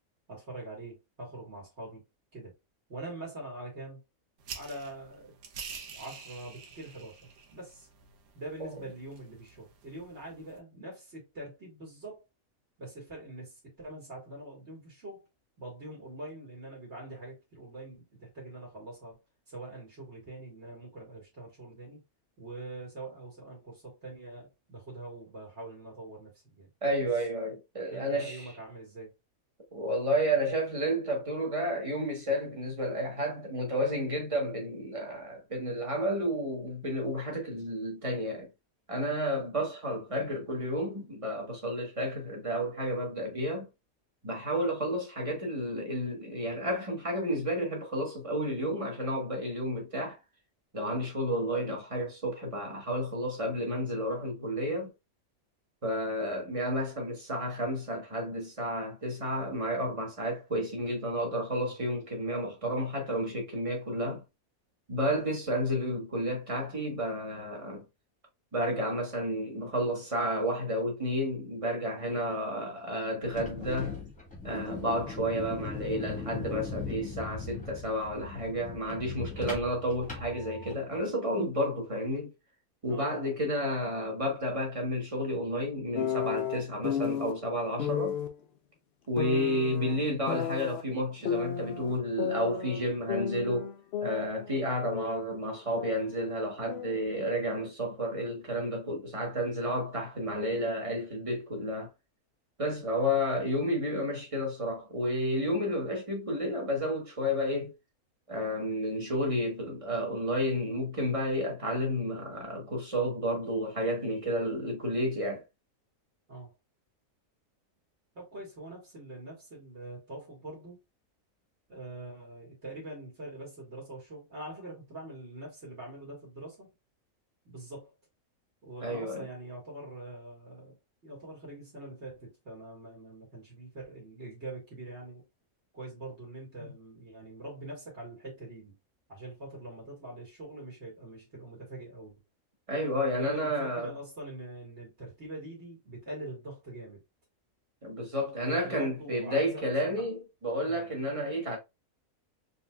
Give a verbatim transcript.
اتفرج عليه، اخرج مع اصحابي كده، وانام مثلا على كام، على عشرة بالكتير حداشر بس. ده بالنسبه لليوم اللي في الشغل. اليوم العادي بقى نفس الترتيب بالظبط، بس الفرق ان الثمان ساعات اللي انا بقضيهم في الشغل بقضيهم اونلاين، لان انا بيبقى عندي حاجات كتير اونلاين بتحتاج ان انا اخلصها، سواء شغل تاني ان انا ممكن ابقى بشتغل شغل تاني، وسواء او سواء كورسات تانية باخدها وبحاول ان انا اطور نفسي فيها ايوه بس. ايوه ايوه انت انا بقى يومك ش... عامل ازاي؟ والله انا شايف اللي انت بتقوله ده يوم مثالي بالنسبه لاي حد، متوازن جدا بين بين العمل وبين وحياتك التانية يعني. انا بصحى الفجر كل يوم، ب- بصلي الفجر، ده اول حاجه ببدا بيها. بحاول اخلص حاجات ال... ال... يعني ارخم حاجه بالنسبه لي بحب اخلصها في اول اليوم عشان اقعد باقي اليوم مرتاح. لو عندي شغل اونلاين او حاجه الصبح بحاول اخلصها قبل ما انزل اروح الكليه. ف يعني مثلا من الساعة خمسة لحد الساعة تسعة معايا أربع ساعات كويسين جدا أقدر أخلص فيهم كمية محترمة حتى لو مش الكمية كلها. بلبس وأنزل الكلية بتاعتي، ب... برجع مثلا بخلص ساعة واحدة أو اتنين، برجع هنا أتغدى. آه، بقعد شوية بقى مع العيلة لحد مثلا إيه الساعة ستة سبعة ولا حاجة. ما عنديش مشكلة إن أنا أطول في حاجة زي كده، أنا لسه طالب برضه فاهمني. اه. وبعد كده ببدأ بقى أكمل شغلي أونلاين من سبعة لتسعة مثلا أو سبعة لعشرة. وبالليل بقى ولا حاجة لو في ماتش زي ما أنت بتقول أو في جيم هنزله. آه، في قعدة مع مع أصحابي أنزلها لو حد راجع من السفر، إيه الكلام ده كله. ساعات أنزل أقعد تحت مع العيلة، عيلة البيت كلها. بس هو يومي بيبقى ماشي كده الصراحة. واليوم اللي مبيبقاش فيه الكلية بزود شوية بقى إيه، آه، من شغلي في ال- آه، أونلاين. ممكن بقى إيه أتعلم آه، كورسات برضه وحاجات من كده لكليتي يعني. اه. طب كويس، هو نفس ال... نفس التوافق برضو. آه تقريبا الفرق بس الدراسة والشغل. انا على فكرة كنت بعمل نفس اللي بعمله ده في الدراسة بالظبط، وانا اصلا أيوه يعني يعتبر آه، يعتبر خريج السنه اللي فاتت، فما ما, ما ما كانش فيه فرق الجاب الكبير يعني. كويس برضو ان انت يعني مربي نفسك على الحته دي، عشان خاطر لما تطلع للشغل مش هيبقى مش هتبقى متفاجئ قوي. أيوه يعني وهي الفكره أنا اصلا ان ان الترتيبه دي دي بتقلل الضغط جامد. بالظبط يعني. أنا كان في وبرضو بداية عايز انصحك. كلامي بقول لك اه. إن أنا إيه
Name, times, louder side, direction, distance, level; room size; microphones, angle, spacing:
voice 1, 0.3-2.0 2.3-2.5 2.9-4.0 4.5-5.4 5.9-7.2 7.5-7.9 8.3-12.3 12.8-15.3 15.6-19.2 19.5-22.0 22.4-26.7 27.0-27.1 27.9-29.1 82.9-83.4 116.3-116.5 118.2-120.8 121.7-126.8 127.5-127.9 128.6-130.8 131.0-135.3 135.7-138.8 139.1-142.1 143.1-147.0 148.4-150.1 150.6-151.0, right 2 dB, 50° right, 2.0 m, -44 dB
sound 1, 4.4-10.6, right 6 dB, 85° right, 1.3 m, -47 dB
voice 2, 26.8-28.5 29.7-38.5 38.9-43.7 44.2-50.2 50.7-54.9 55.8-64.2 64.9-67.8 68.5-73.9 74.4-82.3 82.8-88.2 89.1-93.7 94.0-101.9 102.6-107.7 108.3-115.4 128.8-129.2 142.7-143.9 147.8-151.6, equal, 25° right, 1.2 m, -31 dB
sound 2, 73.2-81.0, left 3 dB, 5° left, 1.1 m, -39 dB
sound 3, 85.9-87.3 87.8-88.3 89.2-90.8 91.2-92.8 93.1-95.2 95.5-97.0, left 8 dB, 60° left, 0.7 m, -33 dB
4.2 x 3.1 x 2.2 m
omnidirectional pair, 1.5 m